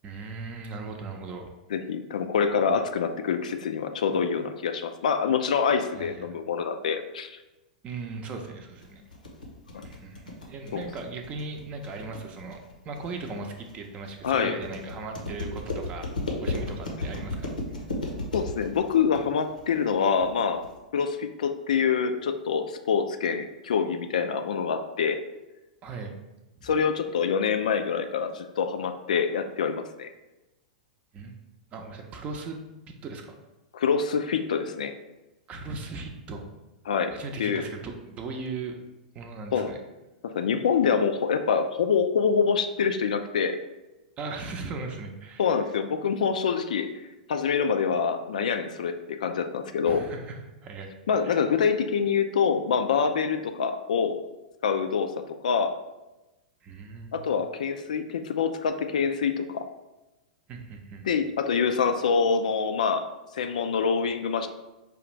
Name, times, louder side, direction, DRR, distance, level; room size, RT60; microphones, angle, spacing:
voice 1, 0.0-1.5 5.9-6.4 7.8-9.1 9.8-16.1 16.4-17.5 25.8-26.1 26.6-26.7 31.1-31.4 31.7-32.6 32.9-33.3 35.5-36.5 37.1-38.8 39.1-39.8 44.2-45.7 49.9-50.3 50.6-50.9 51.2-51.4 56.6-57.2 60.5-61.1, right 3 dB, 30° right, 4 dB, 0.6 m, -38 dB
voice 2, 1.7-7.4 10.7-10.9 14.2-14.6 18.3-20.6 20.9-25.2 26.6-30.1 33.7-34.9 36.9-37.7 39.5-39.7 40.2-43.6 45.4-46.9 47.3-50.1 51.1-54.2 54.6-55.7 57.1-59.7 61.0-63.1 63.3-64.5, left 6 dB, 70° left, 7 dB, 0.3 m, -26 dB
sound 1, 8.8-20.8, left 2 dB, 85° left, 0.8 m, -35 dB
4.9 x 2.4 x 3.1 m, 1.0 s
figure-of-eight pair, 100°, 4 cm